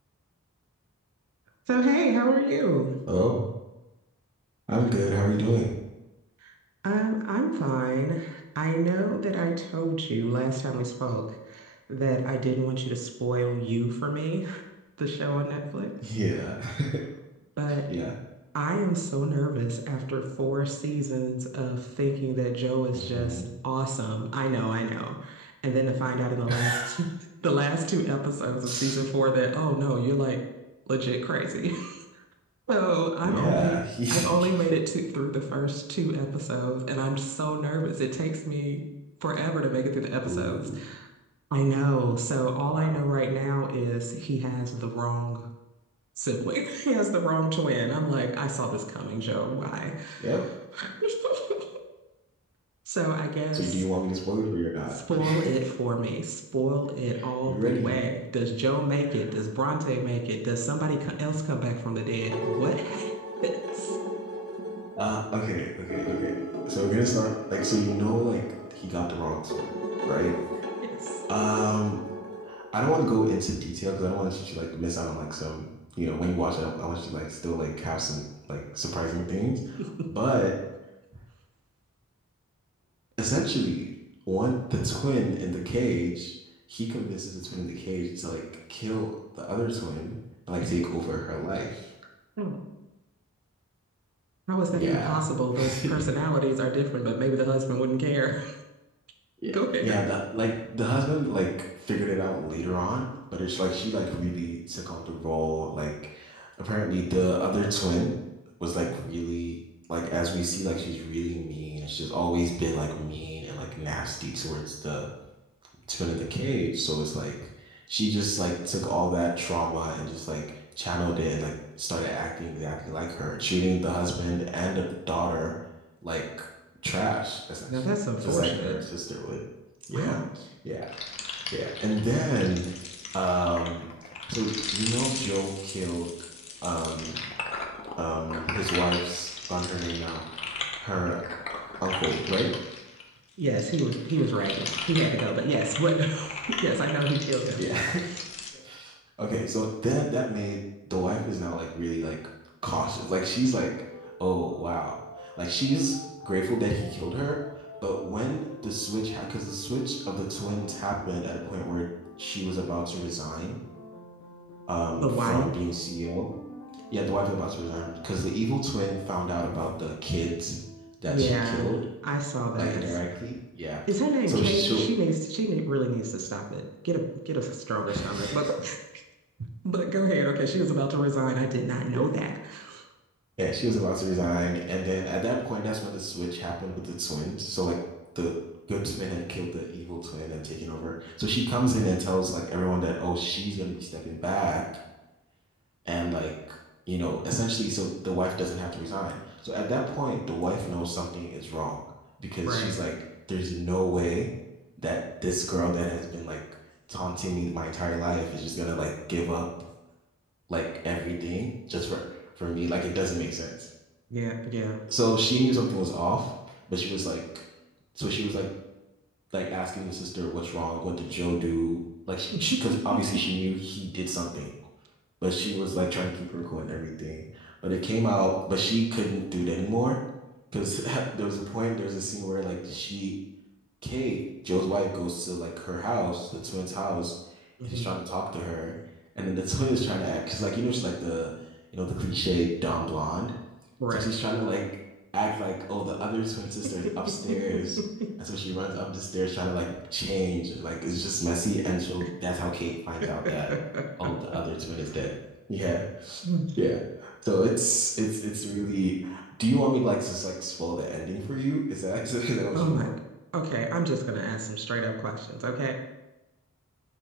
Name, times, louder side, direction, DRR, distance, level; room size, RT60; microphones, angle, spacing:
voice 1, 1.7-2.9 6.4-6.5 6.8-14.6 15.0-15.9 17.6-17.8 18.5-26.7 27.0-27.1 27.4-30.4 30.9-32.0 32.7-33.8 34.1-38.8 39.2-41.1 41.5-45.5 46.2-50.3 50.8-51.7 52.9-53.6 55.1-63.1 63.4-64.0 80.0-80.1 92.4-92.6 94.5-98.5 99.5-99.9 108.9-109.0 127.7-128.7 129.9-130.3 143.4-147.6 165.0-165.5 171.1-171.7 172.0-172.8 173.9-178.8 179.6-182.8 202.4-202.7 214.1-214.8 222.3-223.0 237.6-237.9 243.8-244.1 253.5-254.1 256.2-256.5 262.5-262.9 263.3-265.7, right 3 dB, 80° right, 5 dB, 0.5 m, -27 dB
voice 2, 3.1-3.5 4.7-5.7 16.0-17.0 17.9-18.2 22.9-23.5 26.5-27.0 28.6-29.0 33.2-34.5 40.2-40.8 42.7-43.0 50.2-50.5 53.5-55.5 57.1-58.0 59.1-59.2 65.0-66.4 66.7-68.4 68.7-69.7 70.1-70.7 71.3-72.0 72.4-75.7 76.0-80.6 83.2-83.8 84.3-86.3 86.7-88.4 88.7-90.2 90.5-91.9 94.7-95.2 95.6-95.9 99.4-99.6 99.8-101.5 101.8-108.2 108.6-109.6 109.9-115.1 115.9-120.4 120.8-125.5 126.0-126.2 126.8-129.5 129.9-130.9 131.1-132.8 133.1-133.9 134.3-136.1 136.6-137.2 138.0-141.2 141.8-142.5 147.6-148.0 148.5-150.6 150.9-152.2 152.6-153.7 154.2-161.9 162.2-163.6 164.7-166.3 166.9-170.6 171.0-171.8 172.6-173.8 174.3-174.9 177.9-178.5 181.9-182.1 183.4-187.8 188.2-188.3 188.7-194.6 195.9-196.6 196.9-201.8 202.2-202.9 203.3-204.3 204.8-206.4 206.9-209.5 210.5-213.7 214.9-217.2 217.9-218.5 219.3-221.8 222.1-224.5 225.2-230.0 230.5-233.2 233.8-237.1 237.6-238.7 239.2-241.3 241.7-243.3 243.9-244.7 245.1-247.8 248.2-253.5 254.0-255.1 255.5-256.2 256.6-262.9, right 1 dB, 20° right, -1 dB, 0.5 m, -29 dB
sound 1, 62.1-72.9, equal, 50° right, 0.8 m, -34 dB
sound 2, 130.8-143.0 143.4-148.5, left 4 dB, 30° left, 0.3 m, -36 dB
sound 3, 153.4-171.7, left 1 dB, 90° left, 0.8 m, -45 dB
4.6 x 3.9 x 2.8 m, 0.97 s
head